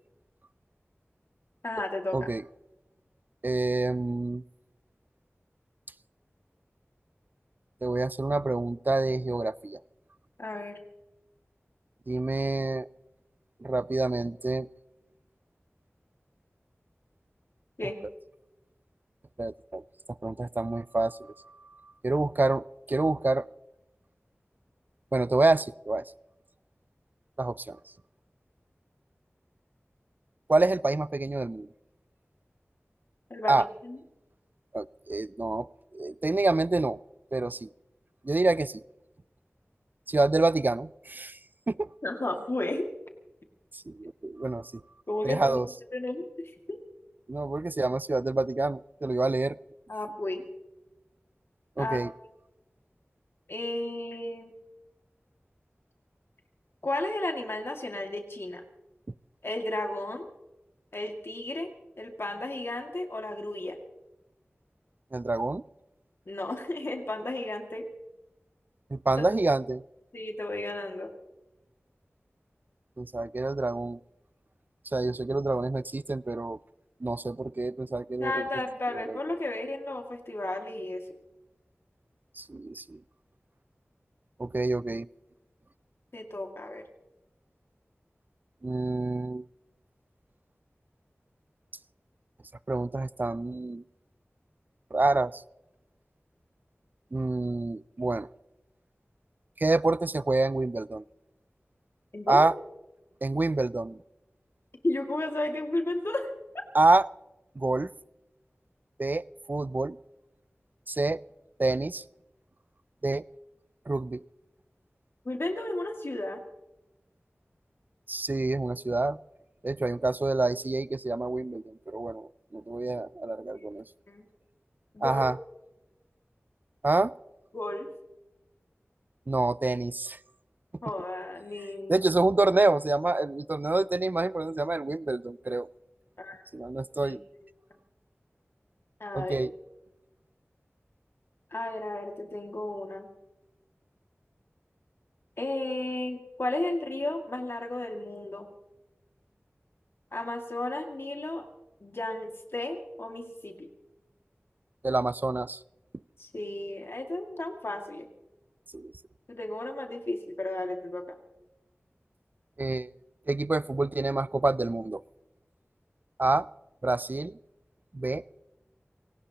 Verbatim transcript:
Ajá, te Ok. toca. em, Te voy a hacer una pregunta de geografía. A ver. Dime rápidamente. ¿Qué? Espérate, espérate, estas preguntas están muy fáciles. Quiero buscar, quiero buscar. Bueno, te voy a decir, te voy a decir las opciones. ¿Cuál es el país más pequeño del mundo? El A. Vaticano. eh, no, eh, técnicamente no, pero sí. Yo diría que sí. Ciudad del Vaticano. Ajá, fue. Sí, bueno, sí. ¿Cómo que tres a no? dos. No, porque se llama Ciudad del Vaticano. Te lo iba a leer. Ah, pues. Ok. Ah, eh, ¿cuál es el animal nacional de China? ¿El dragón, el tigre, el panda gigante o la grulla? El dragón. No, el panda gigante. El panda gigante. Sí, te voy ganando. Pensaba que era el dragón. O sea, yo sé que los dragones no existen, pero no sé por qué pensaba que de Tal, repente tal, tal existía el vez por dragón. lo que ves en los festivales y eso. Sí, sí. Ok, ok. Te toca, a ver. Mm, esas preguntas están raras. Mm, bueno, ¿qué deporte se juega en Wimbledon? ¿En dónde? A, en Wimbledon. ¿Y yo cómo voy a saber que es Wimbledon? A, golf. B, fútbol. C, tenis. D, rugby. Wimbledon es una ciudad. Sí, es una ciudad. De hecho, hay un caso de la I C A que se llama Wimbledon, pero bueno, no te voy a alargar con eso. Golf, Ajá. ¿Ah? golf. No, tenis. Joda, De ni. hecho, eso es un torneo, se llama, el, el torneo de tenis más importante se llama el Wimbledon, creo. Si mal no estoy. A Ok, ver, a ver, a ver, te tengo una. Eh, ¿cuál es el río más largo del mundo? ¿Amazonas, Nilo, Yangtze o Mississippi? del Amazonas. Sí, esto es tan fácil. Sí, sí. Te tengo una más difícil, pero dale, te toca. Eh, ¿qué equipo de fútbol tiene más copas del mundo? A, Brasil. B,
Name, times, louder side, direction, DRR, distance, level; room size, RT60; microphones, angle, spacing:
voice 1, 1.6-2.3 10.4-10.8 17.8-18.0 33.3-33.6 33.8-34.0 42.0-42.9 45.1-45.6 45.9-46.8 49.9-50.4 51.8-52.1 53.5-54.5 56.8-58.6 59.4-60.3 60.9-61.7 62.0-63.8 66.3-67.8 69.2-69.3 70.1-71.1 78.2-81.0 86.1-86.8 102.1-102.5 104.8-106.3 115.2-116.4 123.5-123.7 124.1-124.3 124.9-125.2 127.5-127.9 130.8-132.1 136.2-136.7 137.0-137.2 139.0-139.5 141.5-143.1 145.4-148.5 150.1-151.5 151.8-153.7 156.2-158.1 159.3-161.2, left 2 dB, 60° left, 3 dB, 2.2 m, -33 dB
voice 2, 3.4-4.4 7.8-9.8 12.1-12.9 13.6-14.7 19.4-19.8 20.1-22.6 22.9-23.5 25.1-26.0 27.4-27.8 30.5-31.7 33.5-33.7 34.7-35.7 35.9-37.0 37.3-37.7 38.2-38.8 40.1-41.4 41.7-41.9 43.7-44.7 45.2-45.7 47.3-49.6 51.8-52.1 65.1-65.6 68.9-69.8 73.0-74.0 74.9-76.6 77.0-78.4 78.9-79.2 82.4-83.0 84.4-85.1 88.6-89.5 92.7-93.8 94.9-95.4 97.1-98.3 99.6-101.0 102.3-102.5 103.2-104.0 106.7-107.1 107.6-107.9 109.0-110.0 110.9-111.2 111.6-112.0 113.0-113.2 113.9-114.2 118.1-119.2 119.6-123.8 125.0-125.4 126.8-127.1 129.3-130.2 131.9-135.7 136.5-137.2 139.1-139.5 154.8-155.6 158.7-158.9 162.6-162.9 163.3-165.0 166.2-166.5 166.8-167.4 167.9-168.2, right 2 dB, 45° right, 19 dB, 0.4 m, -27 dB
25.0 x 18.0 x 2.9 m, 1.0 s
wide cardioid pair, 50°, 5 cm